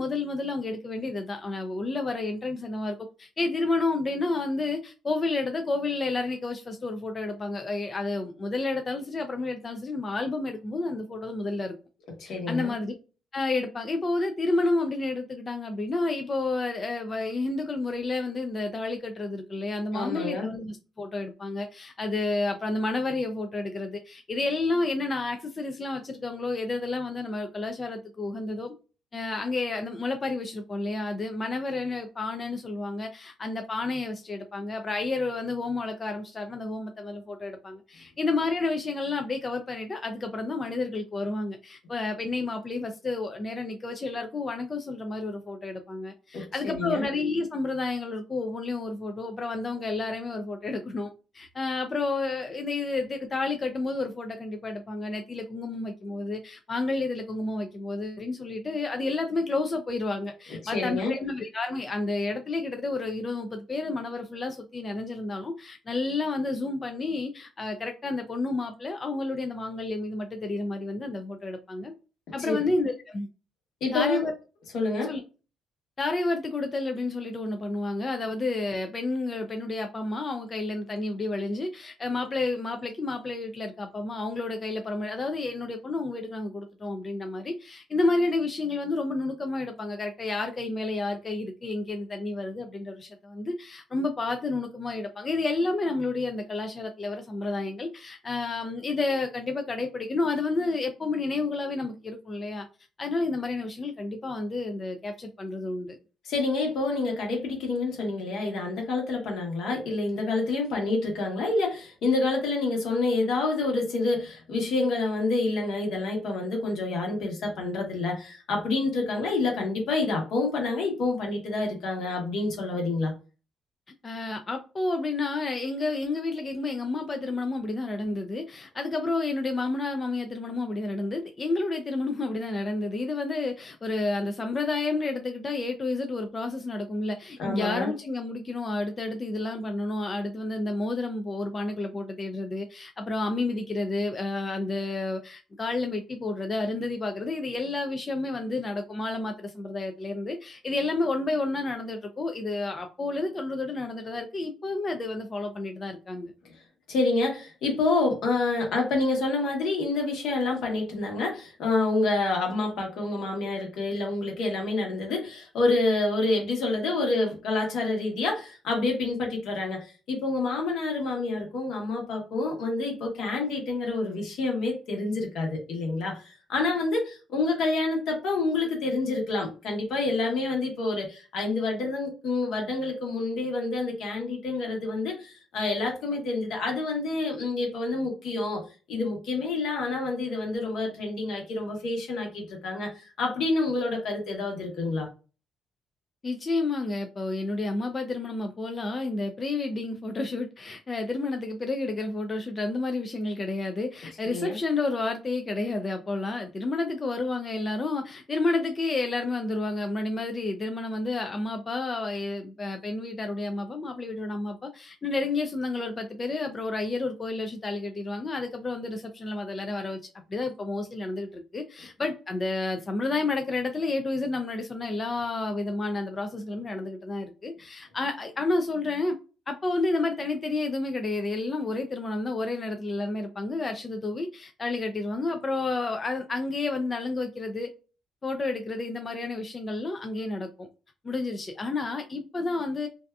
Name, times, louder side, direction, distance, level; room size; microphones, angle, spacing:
voice 1, 0.0-11.7 12.3-12.9 13.3-28.7 29.1-51.1 51.3-71.9 72.3-73.3 73.9-74.3 75.1-75.2 76.0-102.7 103.0-106.0 124.0-156.3 196.2-220.0 220.3-229.2 229.5-237.7 238.2-240.7 241.0-242.9, left 3 dB, 35° left, 0.4 m, -30 dB
voice 2, 12.2-12.7 19.9-20.5 46.3-47.0 60.5-61.1 72.4-72.6 73.8-74.3 74.7-75.1 106.2-123.1 131.4-131.5 137.4-137.9 156.9-195.1 204.2-204.6, left 3 dB, 80° left, 1.1 m, -28 dB
2.6 x 2.3 x 2.3 m
cardioid pair, 90°, 0 cm